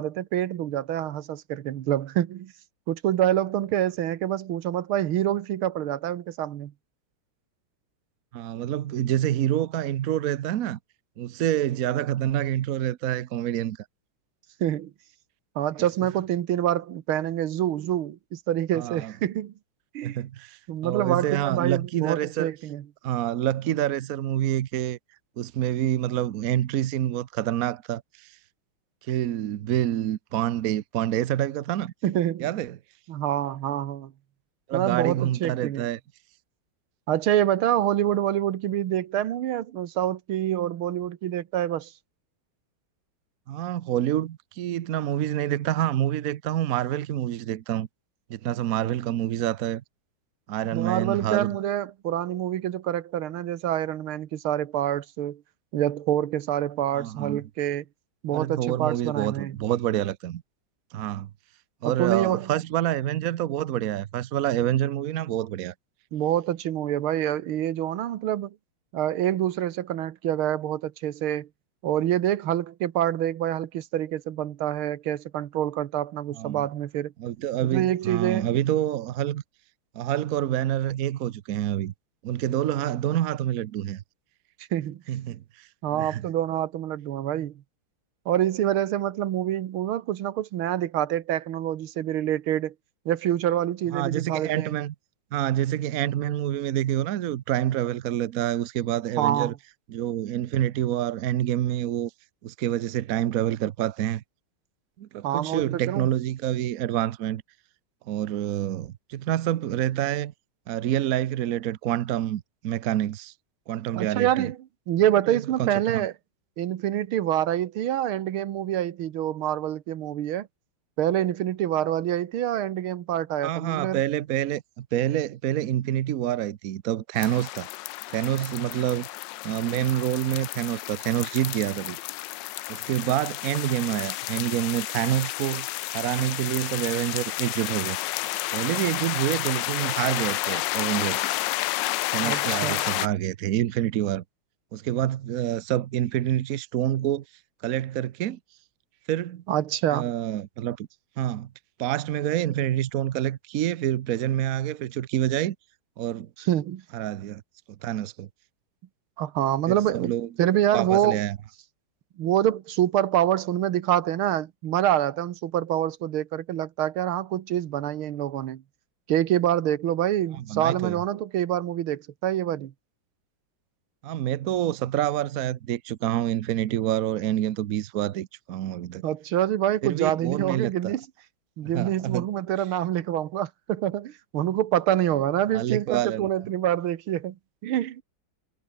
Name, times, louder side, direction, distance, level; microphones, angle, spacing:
voice 1, 0.0-2.5 2.9-6.7 14.6-14.9 15.6-19.5 19.9-20.2 20.7-22.8 32.0-32.5 33.1-34.1 34.7-35.9 37.1-41.9 50.7-55.4 55.7-57.9 58.2-59.6 61.8-62.5 66.1-68.6 68.9-71.5 71.8-77.1 77.7-78.5 84.7-85.0 85.8-87.5 88.3-92.7 93.1-94.8 99.2-99.6 105.2-106.1 113.9-114.6 114.9-116.1 116.6-120.5 121.0-124.0 142.2-142.8 149.5-150.1 156.4-156.8 159.2-161.2 162.2-168.6 169.1-172.7 179.0-181.0 181.6-187.4 187.6-188.0, right 12 dB, 85° right, 1.9 m, -26 dB
voice 2, 8.3-10.8 11.2-13.8 18.7-19.1 20.0-22.5 23.0-25.0 25.4-28.3 29.1-31.9 32.4-32.8 34.7-36.0 43.5-47.9 48.3-49.8 50.5-51.5 56.9-57.4 58.3-60.4 60.9-61.3 61.8-65.7 76.3-76.7 77.2-79.4 79.9-81.9 82.2-84.0 85.1-86.2 93.9-94.9 95.3-99.5 99.9-102.1 102.4-104.2 105.0-107.4 108.1-110.3 110.7-113.3 113.7-114.5 115.3-116.1 123.4-127.7 128.1-129.1 129.4-132.0 132.7-135.7 135.9-138.0 138.5-141.3 142.1-144.2 144.7-147.2 147.6-148.4 149.1-149.4 149.9-150.9 151.2-151.5 151.8-155.6 156.0-156.3 156.9-157.4 157.8-158.3 159.7-160.3 160.7-161.4 170.3-171.0 174.0-179.0 179.8-181.0 181.7-182.3 185.5-186.3, right 12 dB, 65° right, 0.9 m, -27 dB
sound 1, 127.2-143.1, left 16 dB, 70° left, 1.1 m, -31 dB
omnidirectional pair, 2.3 m